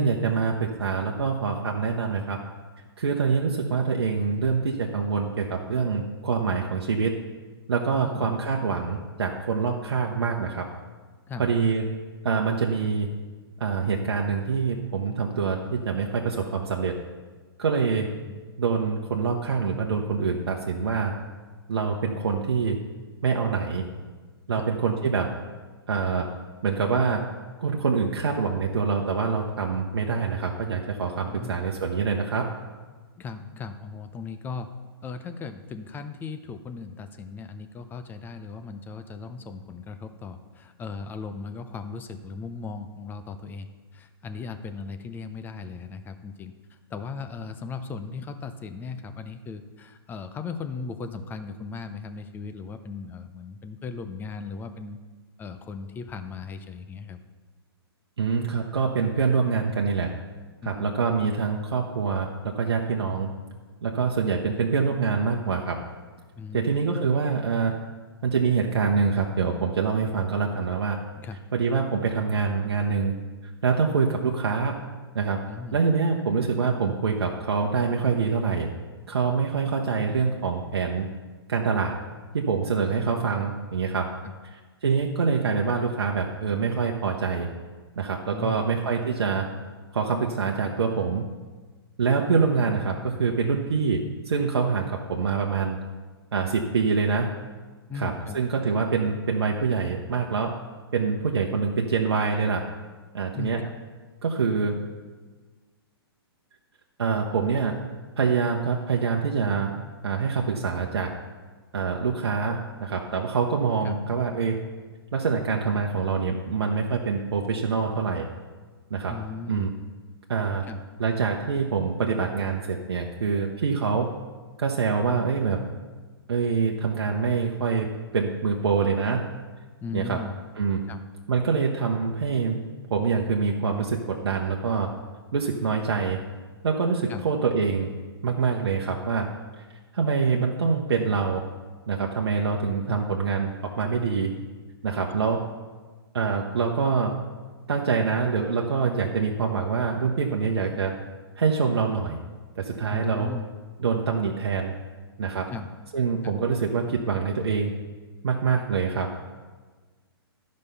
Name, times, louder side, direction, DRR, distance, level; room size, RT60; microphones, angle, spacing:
voice 1, 0.0-2.4 3.0-7.1 7.7-10.7 11.4-11.8 12.2-13.1 13.6-16.9 17.6-18.1 18.6-21.1 21.7-22.8 23.2-23.8 24.5-25.3 25.9-26.3 26.6-27.2 27.6-32.5 58.2-60.1 60.6-63.3 63.8-65.8 66.5-67.7 68.2-71.0 71.5-73.1 73.6-74.7 75.1-75.4 75.7-78.7 79.1-81.1 81.5-81.9 82.3-84.1 84.8-87.5 88.0-89.5 89.9-91.2 92.0-94.0 94.3-95.8 96.3-97.3 97.9-100.5 100.9-102.6 103.1-103.6 104.2-104.8 107.0-107.7 108.2-109.7 110.0-111.1 111.7-114.6 115.1-118.3 118.9-119.1 119.5-119.7 120.3-120.6 121.0-124.1 124.6-125.6 126.3-127.9 128.1-129.2 129.9-130.2 130.6-130.8 131.3-132.6 132.9-134.9 135.3-136.2 136.6-137.9 138.2-139.3 139.6-139.7 139.9-141.4 141.9-143.5 143.8-144.3 144.8-145.4 146.1-147.1 147.7-150.9 151.4-152.2 152.6-153.3 153.8-154.7 155.2-155.5 155.9-157.7 158.2-159.1, right 5 dB, 75° right, 1 dB, 0.9 m, -25 dB
voice 2, 7.9-8.3 11.3-11.5 17.9-18.4 24.5-24.6 31.3-31.6 33.2-34.7 35.0-55.0 55.4-57.2 60.6-60.9 64.6-64.7 66.4-66.6 71.2-71.4 75.5-75.8 84.2-84.3 88.3-88.6 97.9-98.4 103.3-103.6 113.8-114.0 119.1-119.7 120.6-120.8 129.8-130.4 130.9-131.0 137.1-137.2 142.9-143.0 152.9-153.5 155.5-155.7 156.2-156.4, left 4 dB, 15° left, 9 dB, 0.6 m, -37 dB
12.5 x 5.3 x 5.6 m, 1.4 s
hypercardioid pair, 125°, 13 cm